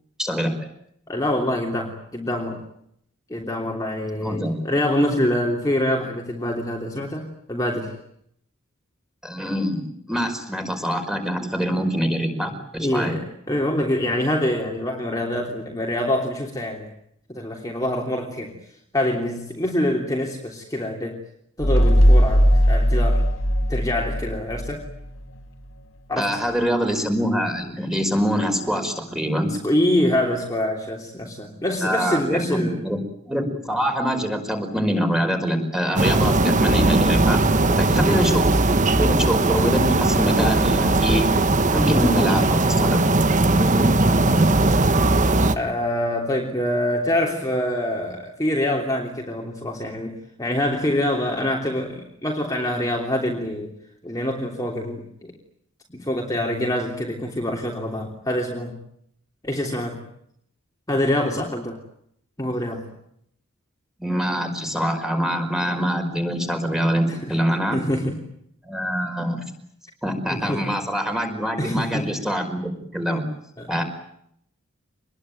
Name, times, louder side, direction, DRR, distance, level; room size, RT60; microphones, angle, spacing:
voice 1, 0.2-0.6 4.2-4.6 9.2-13.1 26.2-29.5 31.8-33.0 33.3-37.4 37.8-38.5 38.9-41.3 41.7-43.0 64.0-67.8 68.6-69.4 70.0-73.2 73.7-73.8, equal, 5° right, 5 dB, 5.1 m, -24 dB
voice 2, 1.1-2.6 3.3-8.0 12.8-16.9 17.3-18.6 18.9-21.2 21.6-23.3 23.7-24.9 26.1-26.4 29.5-32.8 37.9-38.3 43.5-44.9 45.5-53.7 54.0-55.3 55.9-58.8 59.4-60.0 60.9-61.8 62.4-62.9 67.1-67.3 67.7-68.2 70.3-70.7 71.6-72.1 73.6-73.8, left 1 dB, 15° left, 0 dB, 3.2 m, -25 dB
sound 1, 21.6-25.0, equal, 70° left, 2.3 m, -18 dB
sound 2, 36.0-45.6, right 2 dB, 35° right, 1.5 m, -19 dB
26.5 x 21.0 x 9.2 m, 0.72 s
head